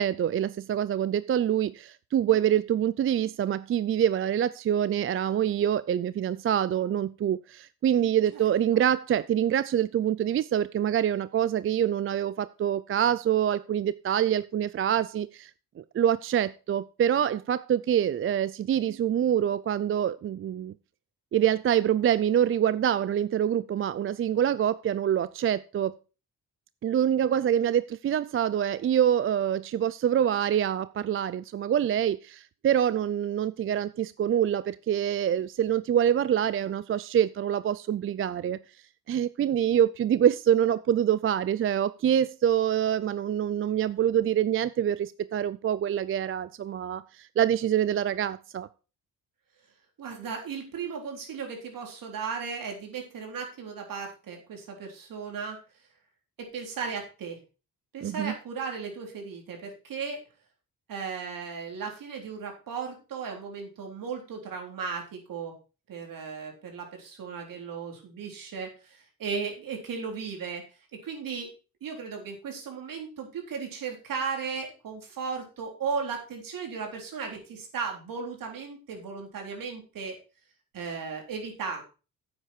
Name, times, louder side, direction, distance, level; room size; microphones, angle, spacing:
voice 1, 0.0-15.5 15.8-20.7 21.3-25.9 26.8-38.6 39.1-48.7 58.0-58.3, right 10 dB, 40° right, 0.4 m, -25 dB
voice 2, 50.0-55.6 56.4-57.4 57.9-60.2 60.9-65.6 65.9-70.6 70.9-71.5 71.8-80.2 80.7-81.8, right 5 dB, 70° right, 3.7 m, -36 dB
9.7 x 8.0 x 4.4 m
cardioid pair, 110°, 35 cm